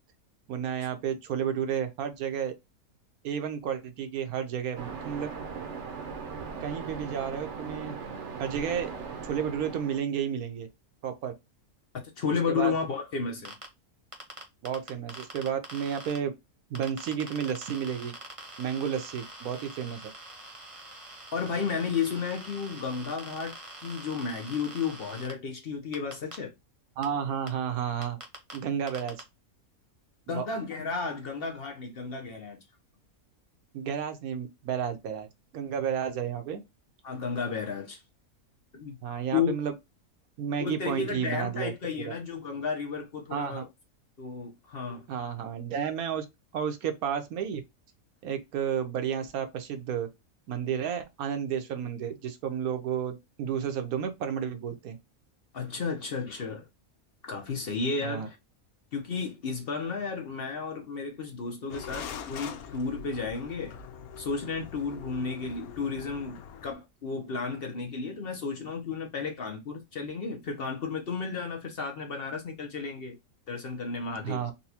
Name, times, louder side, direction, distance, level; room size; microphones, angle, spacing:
voice 1, 0.5-2.5 3.2-5.3 6.6-8.0 8.4-8.9 9.2-10.7 11.0-11.3 12.5-12.7 14.6-16.3 16.7-18.1 18.6-20.0 27.0-28.2 28.5-29.2 30.3-30.4 33.7-35.3 35.5-36.6 39.0-39.7 40.4-41.7 42.0-42.1 43.3-43.6 45.1-46.2 46.5-47.6 48.2-50.1 50.5-55.0 58.0-58.3 74.2-74.5, right 8 dB, 80° right, 1.2 m, -31 dB
Waves surf, 4.7-10.0, right 5 dB, 60° right, 0.9 m, -39 dB
voice 2, 12.2-13.5 21.3-26.5 30.3-32.6 37.0-38.0 38.7-39.0 39.3-39.5 40.6-43.7 44.2-45.1 55.5-56.7 57.2-58.4 58.9-63.8 64.2-73.2 73.5-74.5, left 5 dB, 50° left, 0.8 m, -33 dB
Geiger Counter Hotspot (Sweeping), 13.5-13.7 14.1-16.2 16.8-25.3 25.9-26.4 27.0-27.1 27.5-27.6 28.0-28.6 28.9-29.2, right 2 dB, 25° right, 0.9 m, -44 dB
sound 1, 61.7-66.7, left 7 dB, 90° left, 1.1 m, -43 dB
4.0 x 2.3 x 2.8 m
omnidirectional pair, 1.5 m